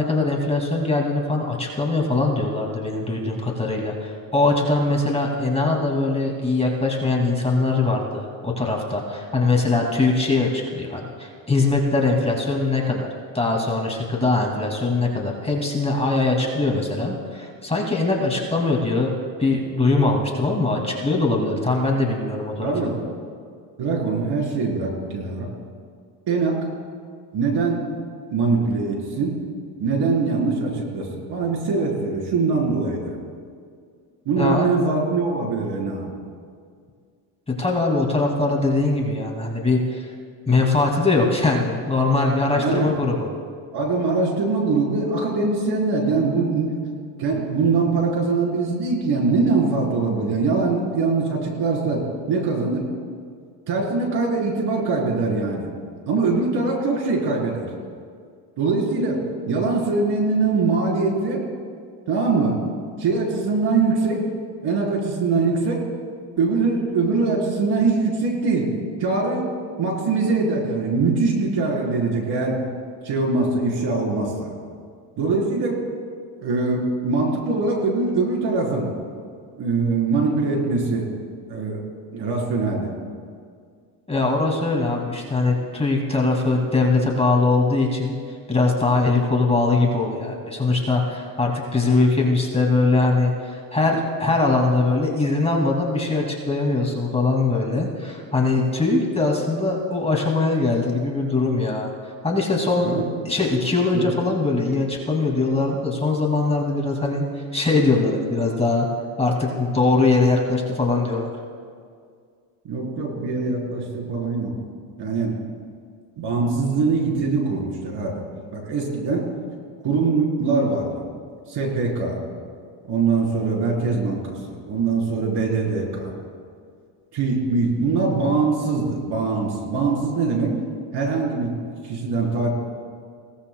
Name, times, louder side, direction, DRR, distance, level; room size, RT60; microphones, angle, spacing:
voice 1, 0.0-13.1 13.3-22.9 34.4-34.7 37.5-40.1 40.5-43.3 84.1-88.1 88.5-101.9 102.2-102.9 103.2-107.2 107.5-108.9 109.2-111.3, left 3 dB, 15° left, -1 dB, 2.5 m, -21 dB
voice 2, 22.6-23.0 23.8-25.5 26.3-26.6 27.3-27.8 28.3-29.4 29.8-33.1 34.3-36.1 42.6-42.9 43.7-46.8 47.2-52.8 53.7-55.7 56.1-57.7 58.6-61.4 62.1-62.6 63.0-64.2 64.6-65.8 66.4-68.7 69.0-69.4 69.8-72.6 73.0-74.5 75.2-75.8 76.4-78.9 79.6-81.1 81.5-81.8 82.1-82.9 102.8-103.1 103.9-104.1 112.6-114.5 115.0-115.3 116.2-118.2 118.5-119.3 119.8-121.0 121.5-122.2 122.9-126.1 127.1-130.5 130.9-131.5 131.8-132.5, right 4 dB, 55° right, -1 dB, 4.3 m, -22 dB
22.0 x 17.5 x 2.3 m, 2.1 s
supercardioid pair, 85°, 48 cm